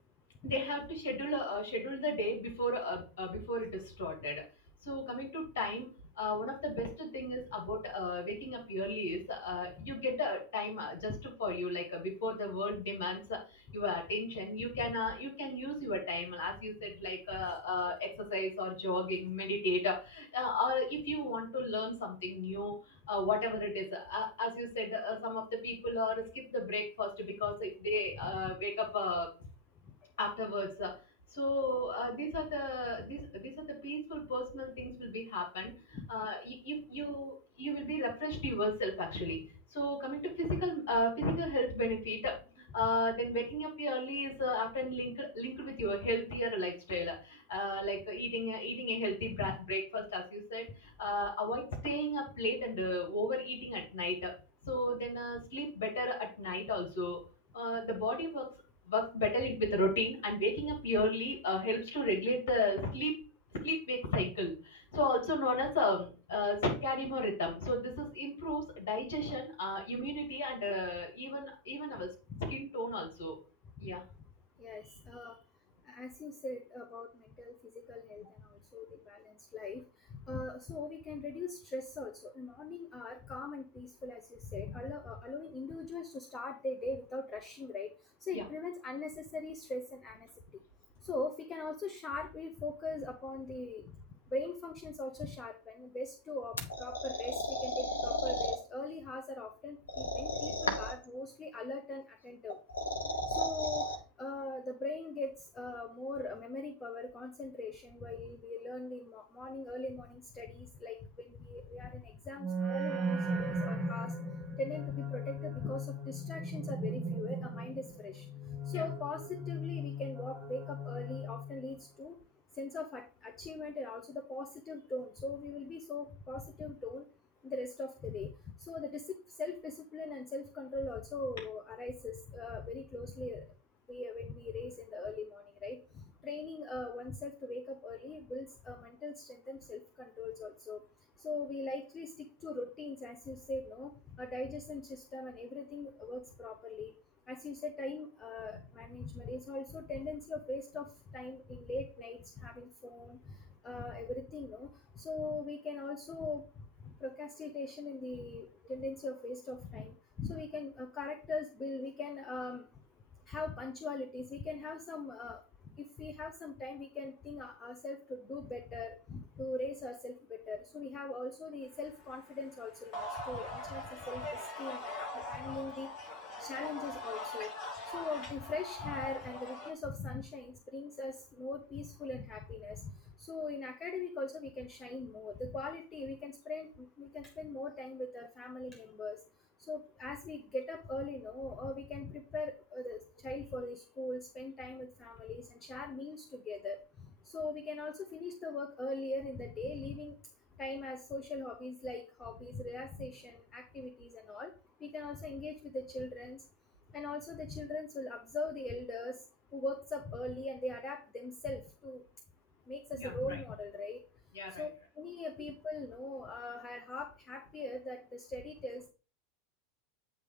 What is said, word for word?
They have to schedule uh, schedule the day before uh, uh, before it is started. So coming to time, uh, one of the best thing is about uh, waking up early is uh, you get a time uh, just for you, like uh, before the world demands uh, your attention. You can uh, you can use your time, as you said, like uh, uh, exercise or jogging, meditate, uh, uh, or if you want to learn something new, uh, whatever it is. Uh, as you said, uh, some of the people are skip the breakfast because if they uh, wake up uh, afterwards. Uh, so uh, these are the these these are the peaceful personal things will be happen. Uh, you, you you you will be refreshed yourself actually. So coming to physical uh, physical health benefit. Uh, then waking up early is uh, often linked linked with your healthier lifestyle, uh, like uh, eating a, eating a healthy bra- breakfast, as you said. Uh, avoid staying up late and uh, overeating at night. So then uh, sleep better at night also. Uh, the body works works better with routine, and waking up early uh, helps to regulate the sleep sleep wake cycle, so also known as um, uh, circadian rhythm. So this is improves digestion, uh, immunity, and uh, even even our skin tone also. Yeah. Yes, uh, as you said about mental, physical health, and also the balanced life, uh, so we can reduce stress also. The morning are calm and peaceful, as you said, allow, uh, allowing individuals to start their day without rushing, right? So it Yeah. prevents unnecessary stress and anxiety. So we can also sharply focus upon the brain functions also sharpen. Best to op- proper rest. We can take proper rest. Early hours are often when people are mostly alert and attentive. So uh, the brain gets uh, more uh, memory power, concentration while we learn the mo- morning, early morning studies. Like when we, we are in exams, early morning studies or hours tending to be protected because of distractions are very fewer. Our mind is fresh. So Yeah. positively, we can walk, wake up early. Often leads to sense of a- achievement and also the positive tone. So we will be so positive tone the rest of the day. So the dis- self-discipline and self-control also arises uh, very closely uh, we, when we raise in the early morning, right? Training uh, oneself to wake up early builds uh, mental strength and self-controls also. So we likely stick to routines, as you said, no, a digestion system and everything works properly. As you said, time uh, management is also tendency of waste of time in late nights having phone, uh, everything, no. So we can also procrastination in the tendency of waste of time. So we can uh, characters build, we can um, have punctualities, we can have some uh, if we have some time we can think our- ourselves to do better, to raise ourselves better. So we have also the self confidence also in us to enhance the self esteem and handling the challenges also. So the fresh air and the witness of sunshine brings us more peaceful and happiness. So in academic also we can shine more the quality, we can spend we can spend more time with our family members. So as we get up early, no, uh, we can prepare uh, the child for the school, spend time with families, and share meals together. So we can also finish the work earlier in the day, leaving time as social hobbies like hobbies, relaxation, activities, and all. We can also engage with the childrens, and also the childrens will observe the elders who works up early and they adapt themselves to makes us a Yeah. role Right. model, right? Yeah. So Right. Right. many people know uh, are hap- happier that the study tells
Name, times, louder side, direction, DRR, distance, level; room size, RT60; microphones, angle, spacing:
voice 1, 0.4-4.4 4.8-29.3 30.2-31.0 31.3-39.4 39.7-54.3 54.6-57.2 57.5-58.5 58.9-63.2 63.6-72.1 72.5-73.4 73.8-74.0 88.3-88.4 118.7-118.8 213.0-213.4 214.3-214.7, left 1 dB, 70° left, 1 dB, 2.7 m, -34 dB
voice 2, 28.2-28.5 35.9-36.1 49.4-49.6 72.3-72.4 73.8-73.9 74.6-75.4 75.9-78.2 78.7-79.8 80.1-87.9 88.2-90.3 91.0-93.8 94.3-102.6 103.2-103.9 104.2-114.1 114.6-122.2 122.6-127.0 127.4-128.3 128.6-129.0 129.4-133.5 133.9-140.8 141.2-146.9 147.3-153.4 153.6-154.7 155.0-156.4 156.8-162.6 163.3-165.4 166.0-175.9 176.4-177.5 177.9-182.9 183.2-189.2 189.7-196.8 197.2-200.1 200.6-204.5 204.8-206.4 206.9-209.2 209.5-212.0 212.7-214.0 214.6-214.7 215.0-218.9, left 3 dB, 25° left, 6 dB, 1.0 m, -41 dB
sound 1, 96.6-98.6 99.9-101.0 102.5-104.0, left 1 dB, 90° left, 1.1 m, -34 dB
sound 2, 112.4-121.7, equal, 25° right, 1.3 m, -37 dB
sound 3, 172.0-179.7, left 2 dB, 45° left, 2.6 m, -42 dB
9.0 x 3.4 x 5.0 m, 0.34 s
hypercardioid pair, 90°, 0 cm